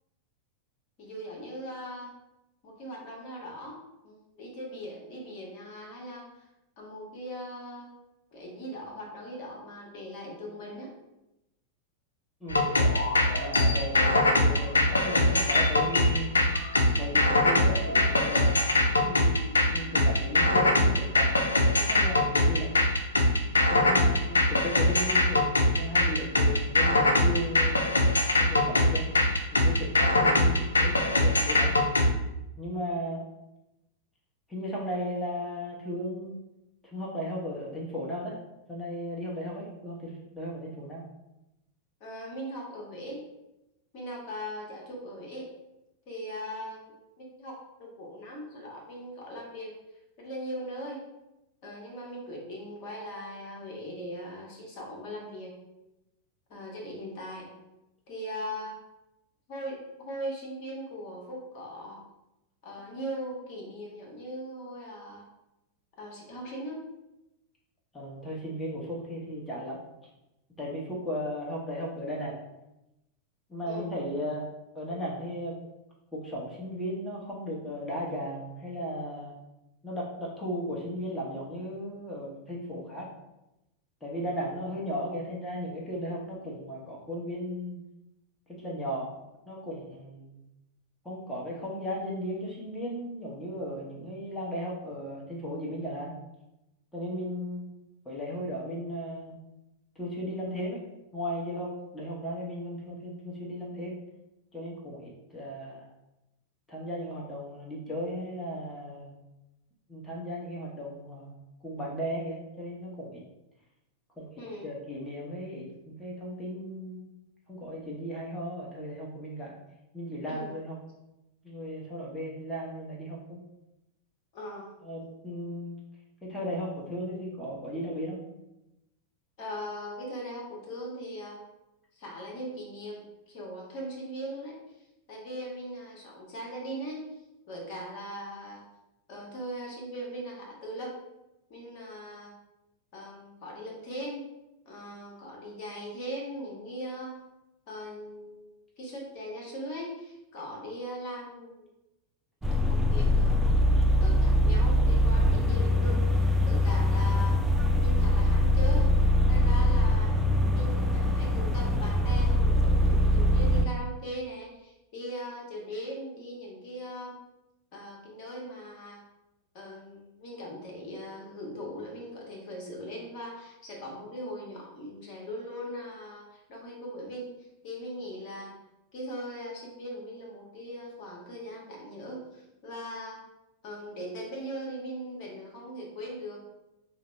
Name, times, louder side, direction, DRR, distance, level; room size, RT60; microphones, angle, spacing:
voice 1, 1.0-2.1 2.6-6.2 6.8-7.9 8.3-10.9 24.0-24.2 42.0-43.2 43.9-45.5 46.1-49.7 50.2-51.0 51.6-55.5 56.5-57.5 58.1-58.8 59.5-62.0 62.6-65.2 66.0-66.8 73.7-73.9 94.8-94.9 114.4-114.7 120.3-120.6 124.3-124.7 129.4-131.4 131.9-134.6 135.1-137.1 137.5-138.6 139.1-141.0 141.5-142.3 142.9-144.2 144.6-147.2 147.7-151.7 152.7-153.4 154.0-157.4 157.7-158.9 159.3-160.1 160.5-167.2 167.7-169.0 169.5-178.5 178.9-183.2 183.6-186.4, equal, 45° left, -1 dB, 1.2 m, -40 dB
voice 2, 12.4-16.4 17.0-19.3 19.7-22.7 23.7-27.8 28.4-29.1 29.5-32.0 32.6-33.2 34.5-36.4 36.8-38.4 38.7-41.0 67.9-69.8 70.6-72.4 73.5-74.5 74.7-75.6 76.1-79.3 79.8-83.1 84.0-87.8 88.6-89.2 89.4-90.4 91.0-96.2 96.9-97.7 98.0-99.3 99.9-100.8 101.1-104.0 104.5-105.9 106.7-109.1 109.9-111.3 111.6-113.2 114.2-114.3 114.6-117.1 117.5-119.6 119.9-120.8 121.4-123.4 124.8-125.8 126.2-128.2, equal, 10° left, -4 dB, 1.1 m, -36 dB
sound 1, 12.5-32.1, left 1 dB, 75° left, 0.4 m, -23 dB
sound 2, 152.4-163.6, left 1 dB, 10° right, 0.4 m, -23 dB
4.9 x 2.2 x 3.0 m, 0.92 s
figure-of-eight pair, 90°, 0 cm